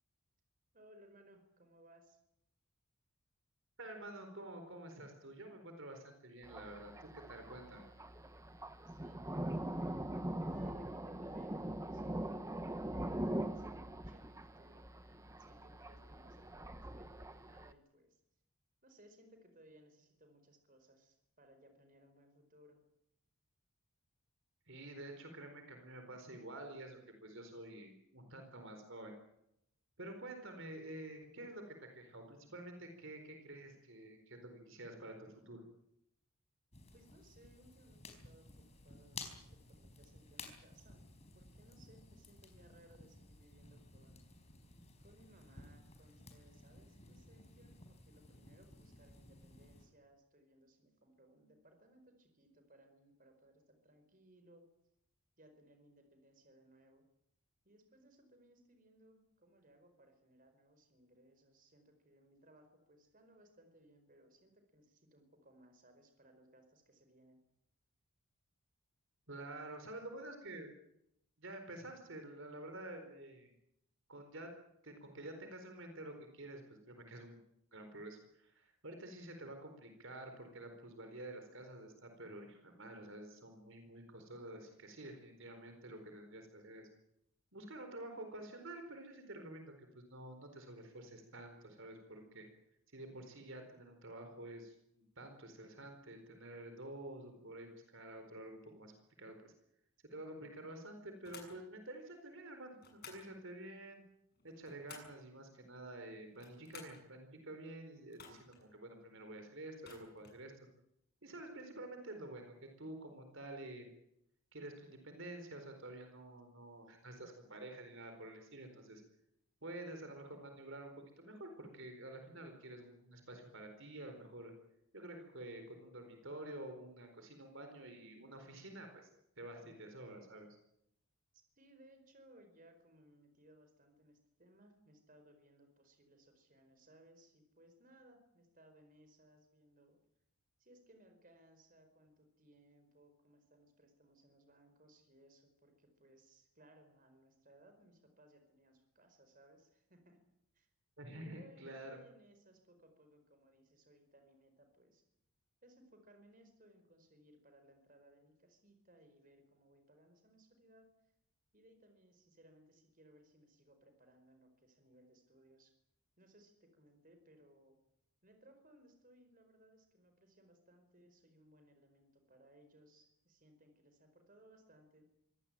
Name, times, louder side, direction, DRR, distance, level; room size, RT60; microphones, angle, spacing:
voice 1, 0.7-2.2 8.9-10.0 10.3-18.2 18.8-22.8 36.9-41.0 41.3-44.3 45.0-54.7 55.4-57.0 57.6-67.4 131.3-140.0 140.6-150.2 150.5-150.7 151.1-155.0 155.6-160.9 161.5-165.7 166.2-167.8 168.2-175.1, right 1 dB, 40° right, 7 dB, 4.8 m, -65 dB
voice 2, 3.8-7.9 24.7-29.1 30.0-35.6 69.3-70.7 71.4-73.5 74.1-74.5 74.8-77.4 77.7-86.9 87.5-92.5 92.9-99.5 100.0-104.0 104.4-110.5 111.2-113.9 114.5-119.0 119.6-124.5 124.9-129.1 129.4-130.5 151.0-152.0, right 1 dB, 55° right, 6 dB, 4.4 m, -49 dB
Thunder, 6.4-17.7, right 1 dB, 15° right, 1.1 m, -42 dB
sound 1, 36.7-49.9, left 4 dB, 30° left, 4.4 m, -55 dB
sound 2, 101.2-101.6 102.8-103.3 104.4-105.2 106.3-107.0 108.1-108.6 109.7-110.4, left 5 dB, 45° left, 7.5 m, -55 dB
25.0 x 18.0 x 9.0 m, 0.79 s
head